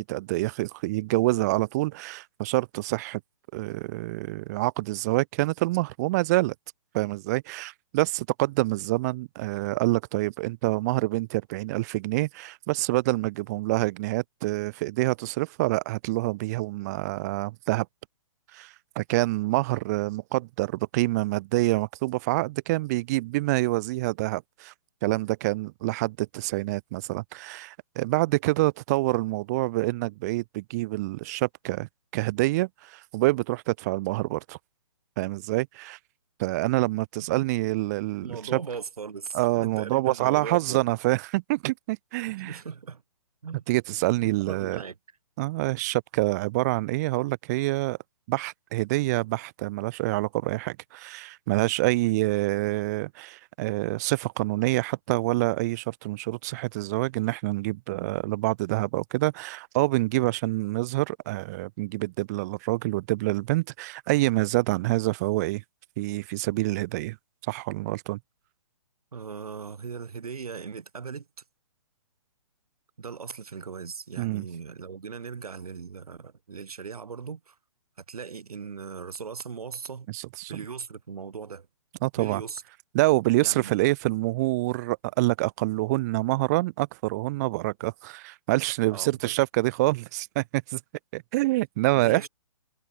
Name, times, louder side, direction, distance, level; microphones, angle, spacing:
voice 1, 0.0-3.2 3.5-6.5 6.9-17.9 18.5-24.7 25.0-34.6 35.2-36.0 36.4-38.6 39.3-42.6 43.7-44.8 45.4-48.0 48.3-65.6 66.0-67.2 67.4-68.2 74.2-74.5 80.1-80.5 82.0-82.4 82.9-90.8 91.1-92.3, right 20 dB, 30° right, 1.7 m, -26 dB
voice 2, 38.2-40.8 42.4-43.0 43.4-43.6 44.2-44.9 69.1-71.3 73.0-77.6 78.1-80.1 80.5-81.7 82.2-82.6 83.3-83.7 88.9-89.3 91.9-92.3, right 6 dB, 85° right, 6.5 m, -38 dB
hypercardioid pair, 160°, 19 cm